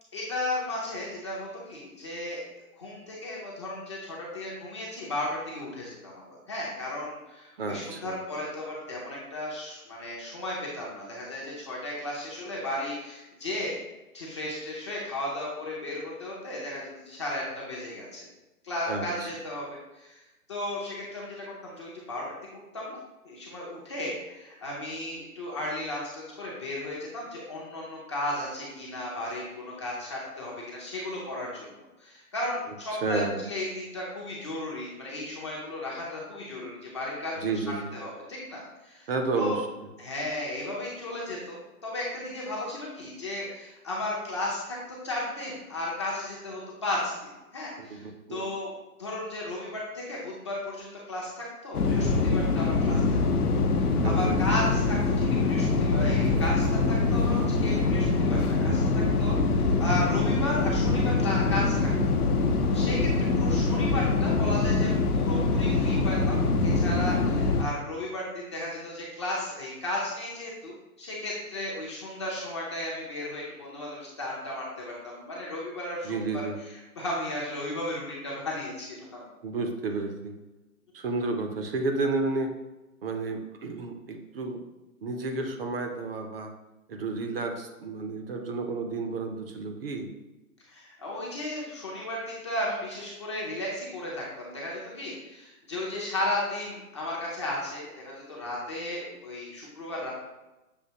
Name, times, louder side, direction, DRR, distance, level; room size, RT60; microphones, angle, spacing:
voice 1, 0.1-2.4 2.8-13.8 14.1-18.3 18.6-22.3 22.7-23.0 23.2-37.6 37.9-39.1 39.3-39.6 40.0-48.7 49.0-53.2 54.0-61.9 62.1-62.3 62.7-76.5 77.0-79.2 90.7-100.1, left 1 dB, 20° left, -4 dB, 0.5 m, -35 dB
voice 2, 7.6-8.2 18.9-19.3 32.9-33.4 37.4-37.9 39.1-39.7 47.8-48.4 54.0-54.4 76.0-76.6 79.4-80.3 80.9-82.5 83.0-84.6 85.0-86.5 86.9-90.1, right 3 dB, 40° right, 4 dB, 0.5 m, -31 dB
sound 1, 51.7-67.6, left 3 dB, 85° left, 0.7 m, -24 dB
6.6 x 2.6 x 2.8 m, 1.0 s
hypercardioid pair, 135°, 44 cm